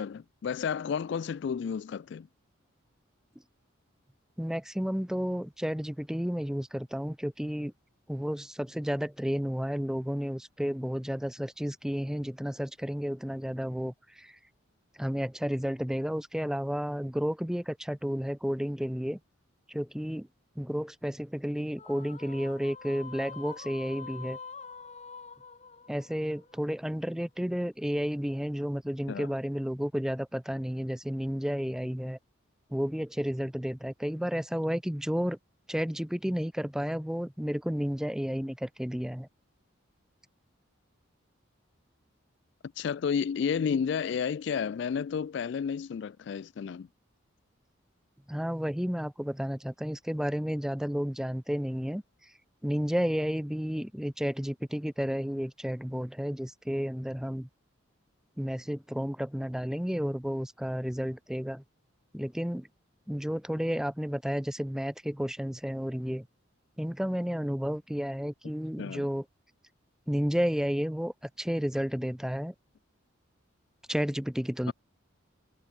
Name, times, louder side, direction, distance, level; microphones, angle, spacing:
voice 1, 0.0-2.3 29.1-29.3 42.8-46.9 68.8-69.1 74.7-74.8, left 6 dB, 60° left, 0.3 m, -31 dB
voice 2, 4.4-7.7 8.1-14.4 14.9-19.2 19.7-20.3 20.6-24.4 25.9-32.2 32.7-35.4 35.7-39.3 48.3-52.3 52.6-57.5 58.4-61.6 62.1-62.7 63.1-66.3 66.8-69.2 70.1-72.5 73.9-74.7, equal, 5° right, 0.5 m, -32 dB
sound 1, 21.8-27.2, left 5 dB, 30° left, 1.6 m, -46 dB
head